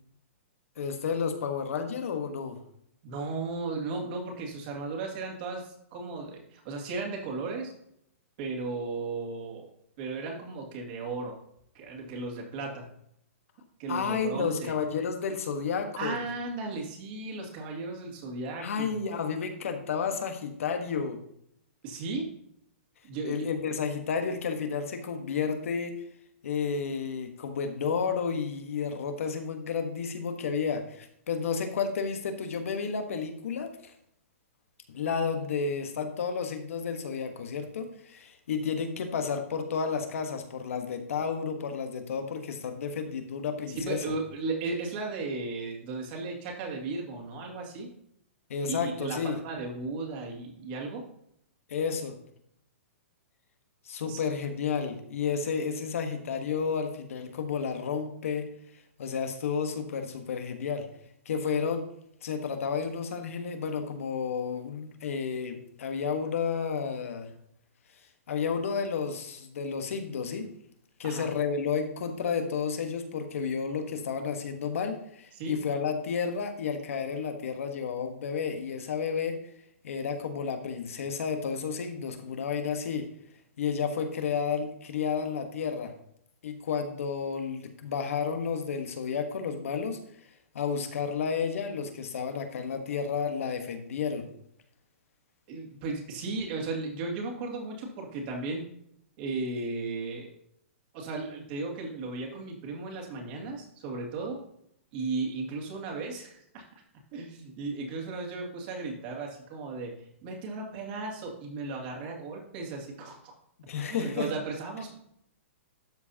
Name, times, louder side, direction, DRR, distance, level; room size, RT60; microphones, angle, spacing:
voice 1, 0.8-2.6 13.9-16.3 18.6-21.2 23.2-25.9 26.4-33.9 34.9-44.0 48.5-49.4 51.7-52.2 53.8-58.5 59.0-60.9 61.2-61.9 62.2-67.3 68.3-70.5 71.0-79.4 79.8-83.1 83.6-85.9 86.4-90.0 90.5-94.3 113.7-114.3, left 6 dB, 75° left, 7 dB, 1.3 m, -31 dB
voice 2, 3.0-7.7 8.4-9.7 10.0-11.3 11.7-12.9 13.8-14.7 16.0-19.0 21.8-22.3 23.0-23.5 43.7-47.9 48.7-51.0 54.1-54.2 71.0-71.3 75.4-75.5 95.5-98.6 99.2-100.3 100.9-104.4 104.9-106.6 107.1-109.9 110.2-113.3 113.9-114.9, right 3 dB, 45° right, 0 dB, 2.3 m, -35 dB
12.0 x 4.9 x 2.8 m, 0.72 s
hypercardioid pair, 150°, 8 cm